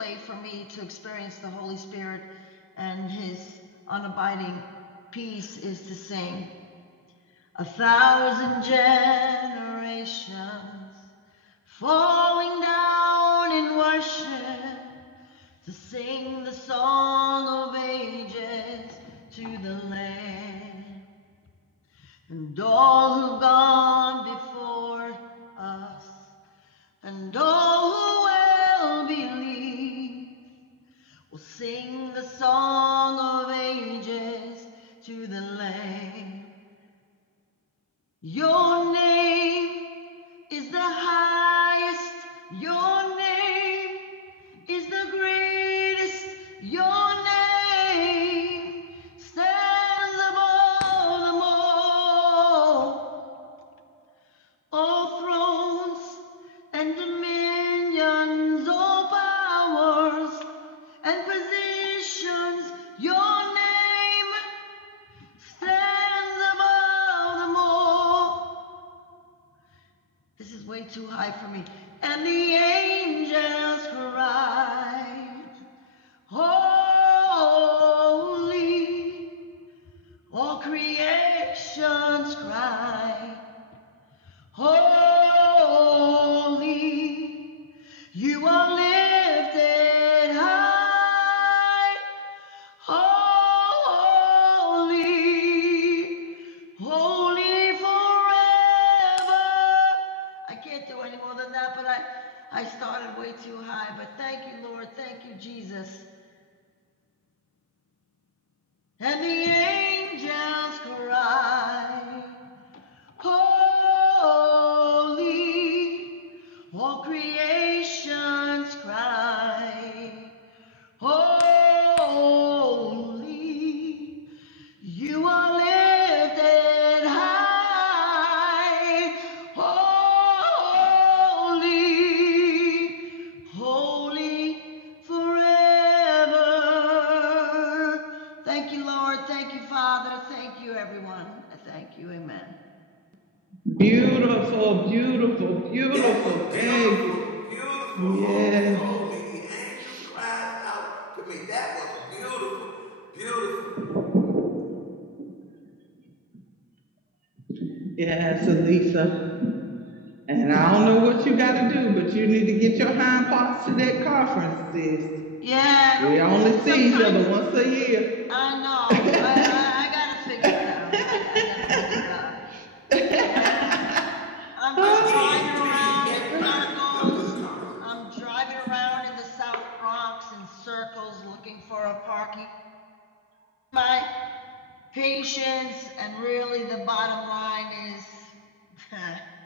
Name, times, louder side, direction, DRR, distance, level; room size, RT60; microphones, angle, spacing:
voice 1, 0.0-2.2 2.8-3.5 3.9-4.6 5.1-6.5 7.5-10.9 11.7-14.9 15.7-19.0 19.3-21.0 22.3-25.2 25.6-26.0 27.0-30.3 31.4-34.6 35.0-36.5 38.2-39.8 40.5-42.1 42.5-44.0 44.7-46.2 46.6-48.8 49.2-52.9 54.7-56.1 56.7-60.4 61.0-62.7 63.0-64.5 65.4-68.3 70.4-71.6 72.0-75.4 76.3-79.2 80.3-83.4 84.5-87.4 87.9-92.0 92.5-96.1 96.8-100.0 100.5-102.0 102.5-106.0 109.0-112.4 113.2-116.0 116.7-120.3 121.0-124.1 124.8-132.9 133.5-134.5 135.1-138.0 138.5-142.5 165.4-166.2 166.7-167.2 168.3-171.6 171.9-172.3 173.3-173.9 174.6-177.2 177.8-182.5 183.7-184.1 184.9-188.0 188.8-189.2, left 5 dB, 65° left, 7 dB, 0.6 m, -23 dB
voice 2, 143.6-147.1 148.0-148.8 149.8-150.1 153.8-154.4 157.5-157.7 158.0-159.6 160.3-165.0 166.0-168.0 168.9-169.5 170.4-170.6 170.9-172.1 172.9-174.0 174.4-174.5 174.8-175.5 176.3-176.5 177.0-177.1, right 2 dB, 40° right, 4 dB, 1.0 m, -21 dB
voice 3, 145.9-150.9 151.1-153.7 174.8-176.7 176.9-177.8, left 1 dB, 30° left, -4 dB, 2.9 m, -31 dB
12.0 x 9.6 x 7.0 m, 2.3 s
head